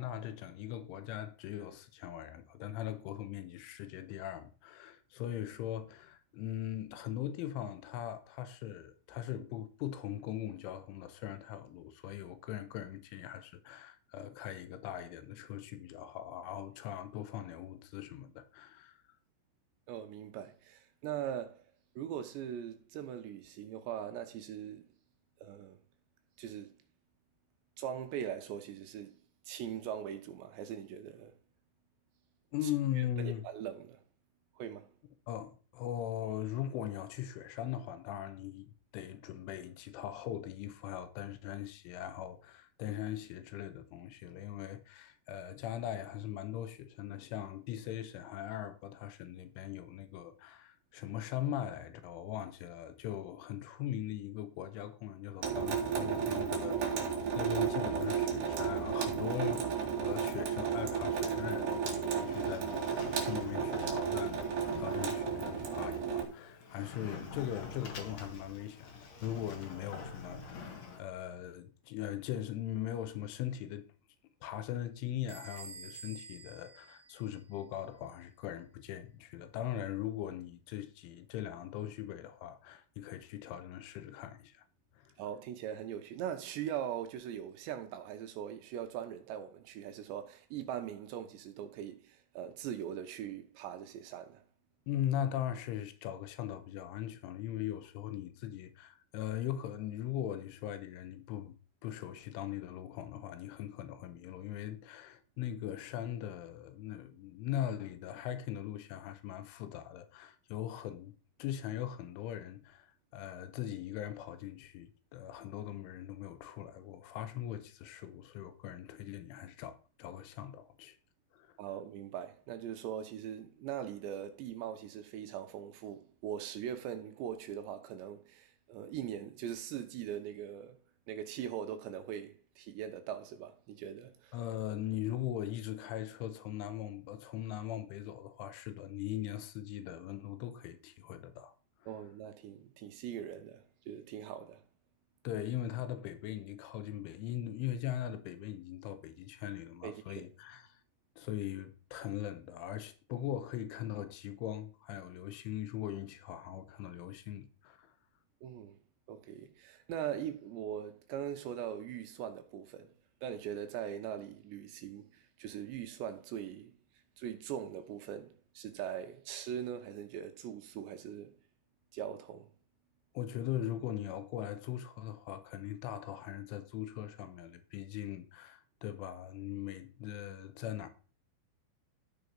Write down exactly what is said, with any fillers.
那这整一个国家只有四千万人口，但它的国土面积是世界第二嘛，所以说，嗯，很多地方它它是它是不不同公共交通的，虽然它有路，所以我个人个人建议还是，呃，开一个大一点的车去比较好啊，然后车上多放点物资什么的。哦，明白。那如果是这么旅行的话，那其实呃，就是装备来说，其实是轻装为主吗？还是你觉得七月份也嗯，蛮冷的，会吗？呃哦，如果你要去雪山的话，当然你得准备几套厚的衣服，还有登山鞋，还有登山鞋之类的东西了。因为，呃，加拿大也还是蛮多雪山的，像 B C 省还有阿尔伯塔省那边有那个什么山脉来着，我忘记了，就很出名的一个国家公园叫做班夫那边的，那边基本都是雪山，很多呃雪山爱爬雪山的人都会在山里面去挑战，到这个雪上去爬一爬，还是这个这个活动还是蛮危险的。如果你没有什么呃呃健身，没有什么身体的爬山的经验，还有你的身体的素质不够高的话，还是个人不建议你去的。当然，如果你这几这两样都具备的话，你可以去挑战的试试看一下。好，听起来很有趣。那需要就是有向导，还是说需要专人带我们去，还是说一般民众其实都可以呃自由的去爬这些山呢？嗯，那当然是找个向导比较安全了，因为有时候你自己，呃，有可能你如果你是外地人，你不不熟悉当地的路况的话，你很可能会迷路，因为那个山的那那里的 hiking 的路线还是蛮复杂的，有很之前有很多人，呃，自己一个人跑进去的，很多都没人都没有出来过，发生过几次事故，所以我个人推荐你还是找找个向导去。好，明白。那就是说，其实那里的地貌其实非常丰富。我十月份过去的话，可能呃一年就是四季的那个那个气候都可能会体验得到，是吧？你觉得？呃，你如果一直开车从南往呃从南往北走的话，是的，你一年四季的温度都可以体会得到。哦，那挺挺吸引人的，就是挺好的。对，因为它的北边已经靠近北，因因为加拿大的北边已经到北极圈里了嘛，北极圈。所以所以很冷的，而且不过可以看到极光，还有流星，如果运气好还会看到流星。嗯，OK。那一我刚刚说到预算的部分，那你觉得在那里旅行，就是预算最最重的部分是在吃呢，还是你觉得住宿，还是交通？我觉得如果你要过来租车的话，肯定大头还是在租车上面的，毕竟，对吧？你每呃在哪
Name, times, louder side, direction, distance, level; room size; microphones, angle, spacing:
voice 1, 0.0-19.0 32.5-33.4 35.3-73.9 74.4-84.6 85.0-85.1 94.9-101.6 101.8-111.1 111.4-121.0 121.3-121.6 134.3-141.5 141.8-141.9 145.2-150.8 151.2-157.9 173.1-180.9, left 11 dB, 85° left, 3.5 m, -40 dB
voice 2, 19.9-21.6 22.0-24.9 25.4-25.8 26.4-26.8 27.8-29.2 29.5-31.3 33.0-34.0 34.6-34.9 85.2-94.4 121.6-130.8 131.1-134.4 141.9-144.6 149.8-150.3 158.4-158.8 159.1-162.9 163.2-166.8 167.2-171.3 171.9-172.5, right 10 dB, 80° right, 2.9 m, -41 dB
Water tap faucet / Sink (filling or washing) / Drip, 55.4-66.2, right 7 dB, 55° right, 3.5 m, -33 dB
Sliding door, 61.6-71.0, left 4 dB, 60° left, 1.8 m, -47 dB
Bell / Door, 75.3-77.8, right 5 dB, 40° right, 1.8 m, -50 dB
13.0 x 4.7 x 5.5 m
omnidirectional pair, 5.4 m